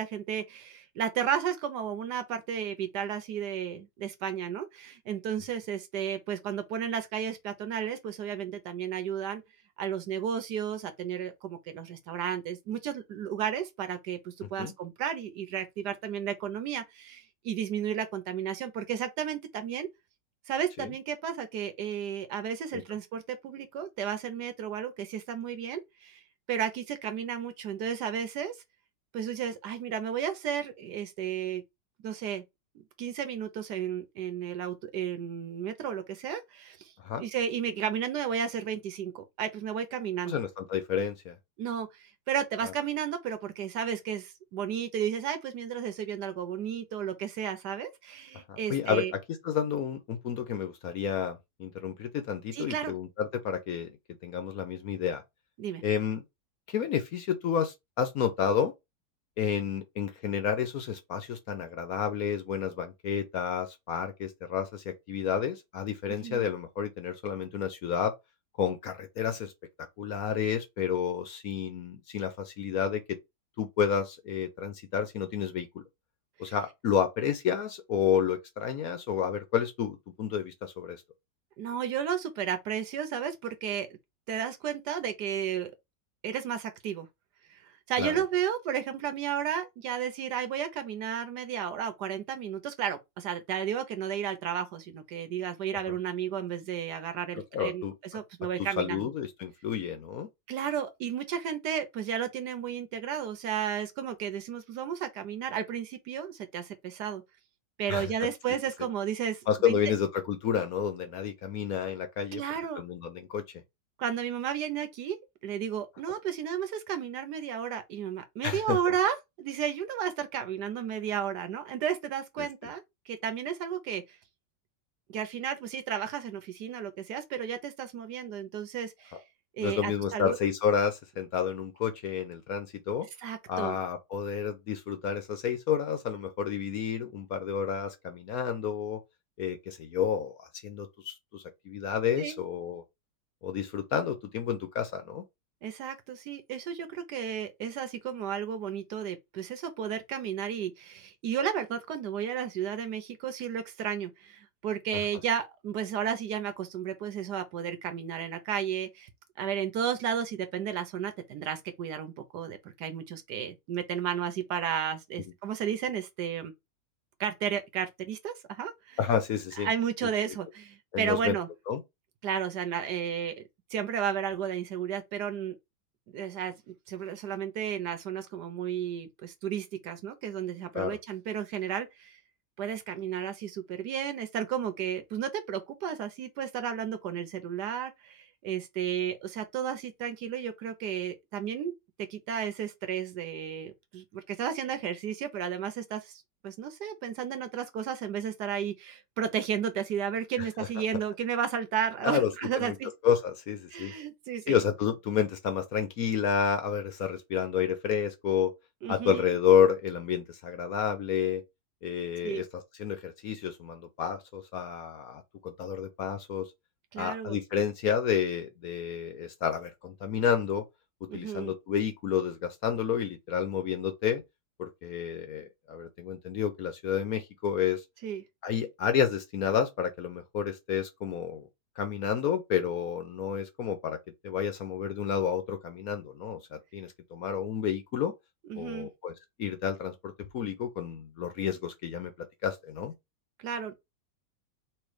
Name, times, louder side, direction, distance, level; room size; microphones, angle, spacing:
voice 1, 0.0-9.4 9.8-19.9 20.5-26.2 26.5-28.6 29.1-31.6 32.0-32.4 33.0-36.9 37.2-40.4 41.6-49.1 52.5-52.9 55.6-55.8 66.2-66.4 76.4-76.6 81.6-83.9 84.3-85.7 86.2-87.1 87.5-87.6 87.9-97.8 98.1-99.1 100.5-107.2 107.8-109.9 112.3-112.8 114.0-115.2 115.4-124.2 125.1-129.2 129.6-130.4 133.2-133.8 142.2-142.4 145.6-159.1 159.4-166.5 167.2-169.0 169.6-171.5 172.2-173.4 173.7-175.5 176.1-182.2 182.6-191.7 192.1-202.9 203.7-204.6 208.8-209.4 212.2-212.4 216.9-217.4 221.1-221.5 228.0-228.2 238.5-238.9 243.4-243.7, right 9 dB, 70° right, 1.3 m, -33 dB
voice 2, 40.3-41.4 42.6-42.7 48.5-49.0 49.4-53.9 54.2-55.2 55.8-56.2 56.7-58.7 59.4-68.1 68.6-69.5 70.0-73.2 73.6-75.8 76.4-81.0 88.0-88.2 97.5-97.9 98.6-100.3 107.9-108.3 109.5-112.4 112.7-113.4 118.4-118.8 129.6-133.1 133.5-139.0 139.4-142.8 143.4-145.2 169.0-169.7 170.9-171.4 171.7-171.8 180.7-181.0 202.0-202.3 202.6-202.7 203.0-203.9 204.5-208.5 208.9-211.4 211.8-216.5 217.0-220.6 221.0-224.2 224.6-227.8 228.4-231.5 231.8-234.0 234.2-238.1 238.6-239.1 239.4-242.1 242.4-242.9, left 8 dB, 65° left, 1.0 m, -30 dB
3.3 x 3.1 x 4.8 m
omnidirectional pair, 1.9 m